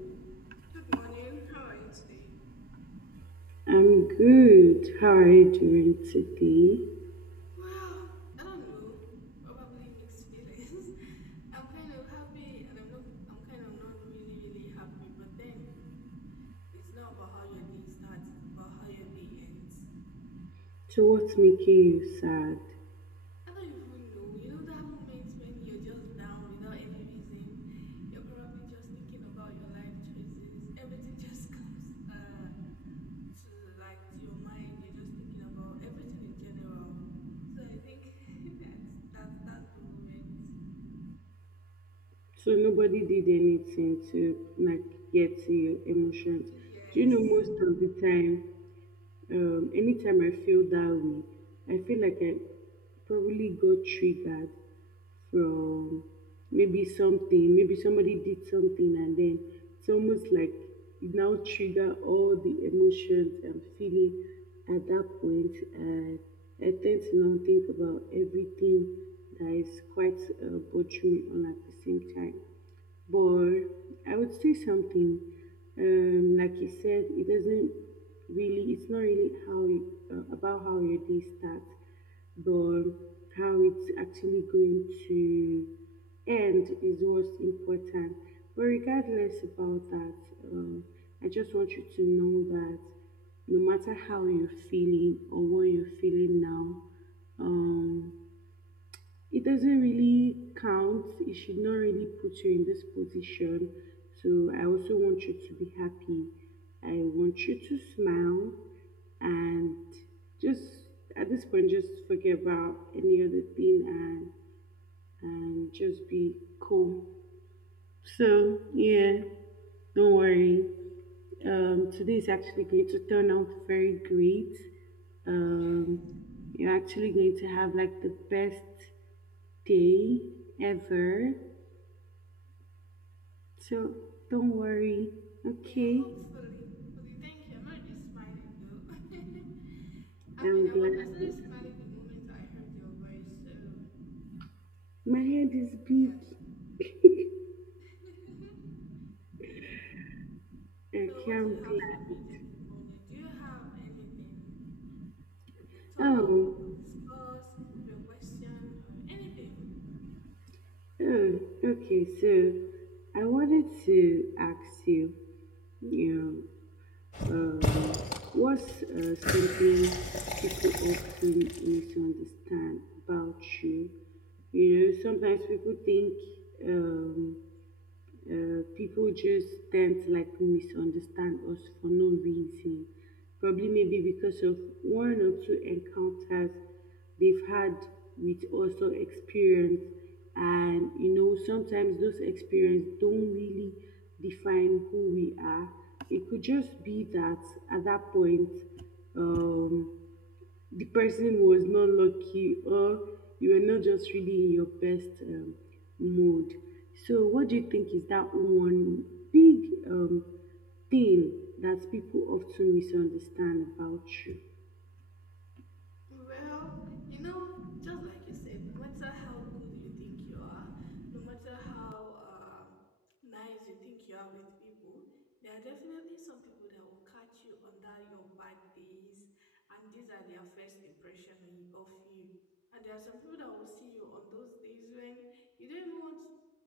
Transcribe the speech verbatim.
Good morning. How are you today? I'm good. How are you doing today? Well, I don't know. Probably mixed feelings. I'm kind of happy, and I'm not. I'm kind of not really, really happy. But then it's not about how your day starts; it's about how your day ends. So, what's making you sad? I don't even know. You know that moment when you're just down without any reason. You're probably just thinking about your life choices. Everything just comes uh to like to your mind. You're just thinking about everything in general. So I think that's that's that's the moment. So, nobody did anything to like get to your emotions. Do you know Yes. most of the time, um, anytime I feel that way, I feel like I probably got triggered from maybe something, maybe somebody did something, and then it's almost like it now trigger all the emotions I'm feeling at that point. And I tend to now think about everything that is quite uh, bothering me on at the same time. But I would say something, um, like you said, it doesn't really, it's not really how you, uh, about how your day starts, but how it's actually going to end is what's important. But regardless about that, uh, I just want you to know that no matter how you're feeling or what you're feeling now, um, it doesn't really count. It should not really put you in this position. So I also want you to be happy. I want you to smile and just at this point just forget about any other thing and and just be cool. So yeah, don't worry. Um, today is actually going to turn out very great. Yes. Um, you're actually going to have like the best day ever. So don't worry. Yeah, Okay. hopefully. Hopefully. Thank you. I'm already smiling though. I mean, I'm I was actually glad. smiling the moment I heard your voice. So, My head is yeah. big. I So, what do you can't have for me this morning? Do you have anything to talk about or Oh, discuss? It could be a question or anything. oh, okay. So I wanted to ask you, you know, um, what's uh, something people often misunderstand about you? You know, sometimes people think um, uh, people just tend to like misunderstand us for no reason. Probably maybe because of one or two encounters they've had with us or experience. And you know, sometimes those experiences don't really define who we are. It could just be that at that point, um, the person was not lucky or you were not just really in your best um, mood. So, what do you think is that one big um, thing that people often misunderstand about you? Well, you know, just like you said, no matter how good you think you are, no matter how um, nice you think you are with people, there are definitely some people that will catch you under your bad days, and these are their first impression on y- of you. And there are some people that will see you on those days when you don't even want to.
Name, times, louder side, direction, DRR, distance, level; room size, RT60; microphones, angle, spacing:
voice 1, 0.1-0.5 2.4-3.2 3.7-6.8 11.3-11.5 13.6-13.7 14.3-16.5 18.0-18.8 19.5-20.5 20.9-22.6 25.2-25.3 25.6-25.9 26.2-28.7 29.0-33.3 34.1-37.8 38.4-41.2 42.5-44.8 45.1-46.4 46.9-48.4 49.3-51.2 51.7-52.4 53.1-54.5 55.3-56.0 56.5-59.4 59.9-60.5 61.0-64.1 64.7-66.2 66.6-68.9 69.4-69.6 70.0-70.1 70.4-71.6 71.9-72.4 73.1-73.6 74.1-75.2 75.8-77.7 78.3-79.8 80.1-81.6 82.4-82.9 83.3-84.8 85.1-85.7 86.3-88.1 88.6-89.3 89.6-90.1 90.4-90.8 91.2-92.8 93.5-96.8 97.4-98.1 99.3-103.7 104.2-106.3 106.8-108.5 109.2-109.7 110.4-110.6 111.2-114.3 115.2-117.0 118.1-119.3 120.0-120.7 121.4-124.5 125.3-128.6 129.7-130.3 130.6-131.4 133.7-134.0 134.3-135.1 135.4-144.5 145.1-146.2 146.5-147.2 148.3-149.1 149.4-150.4 150.9-153.0 153.3-155.1 156.0-157.1 157.7-157.9 158.2-160.3 161.0-162.6 163.1-164.5 164.9-165.1 165.8-166.5 167.2-168.0 168.3-169.9 170.4-171.0 171.2-173.9 174.5-176.1 176.6-177.4 178.3-179.4 179.7-181.6 181.8-182.8 183.4-184.6 184.8-186.5 187.2-187.8 188.2-189.1 189.3-189.8 190.4-193.7 194.2-195.7 196.1-197.4 197.7-198.5 199.1-199.9 200.7-203.0 203.4-205.5 206.0-206.5 207.0-209.0 209.3-210.2 210.9-211.3 211.6-214.4 218.6-218.8 219.9-221.2, right 2 dB, 45° right, 11 dB, 0.7 m, -27 dB
voice 2, 0.7-2.3 7.5-8.1 8.4-9.0 9.4-15.6 16.7-19.6 23.5-32.5 33.3-37.0 37.5-40.3 46.5-47.1 125.5-126.0 135.6-136.6 137.0-140.1 140.4-143.9 145.9-146.2 147.8-148.6 149.4-149.8 151.1-154.5 155.5-156.5 157.1-159.6 216.1-217.5 217.8-222.7 223.2-225.0 225.4-232.3 232.7-236.3, left 1 dB, 75° left, 3 dB, 6.0 m, -50 dB
sound 1, 167.1-167.3 167.6-168.2 168.6-171.9, left 1 dB, 40° left, 2.6 m, -34 dB
28.5 x 23.0 x 7.3 m, 1.2 s
head